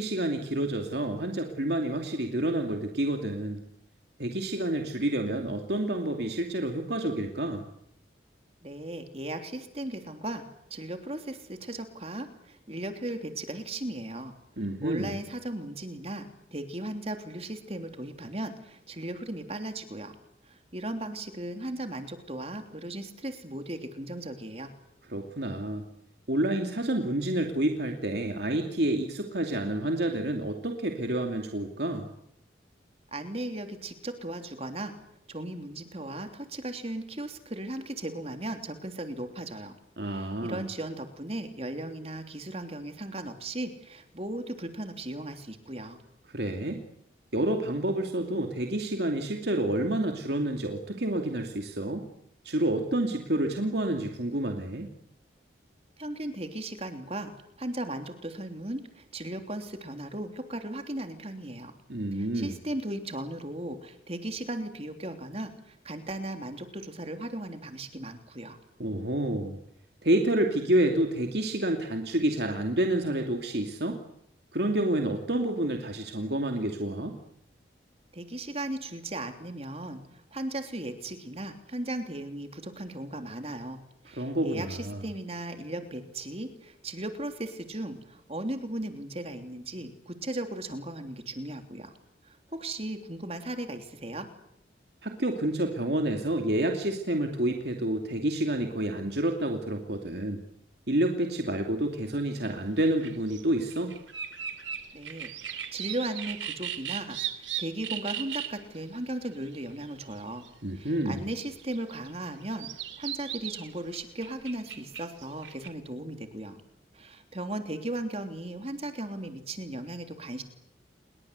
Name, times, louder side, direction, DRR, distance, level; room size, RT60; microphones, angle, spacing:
voice 1, 0.0-3.6 4.2-7.7 14.6-15.1 25.1-25.8 26.3-32.1 40.0-40.6 46.3-46.8 47.3-52.0 52.4-54.9 61.9-62.6 68.8-69.6 70.0-74.0 74.5-77.2 84.2-85.0 95.0-100.4 100.9-104.0 110.6-111.3, right 1 dB, 60° right, 4 dB, 2.6 m, -29 dB
voice 2, 8.6-10.4 10.7-20.1 20.4-24.7 33.1-34.9 35.3-39.7 40.0-46.0 56.0-57.3 57.6-61.7 62.2-68.6 78.1-83.8 84.0-91.9 92.2-94.3 104.9-110.4 110.7-112.7 113.0-116.6 116.9-120.4, right 1 dB, 35° right, 7 dB, 3.2 m, -37 dB
sound 1, 102.4-102.5 102.8-103.4 103.7-108.8 109.3-110.5 111.0-115.7, right 10 dB, 85° right, 2.9 m, -37 dB
29.5 x 22.5 x 8.2 m, 0.76 s
head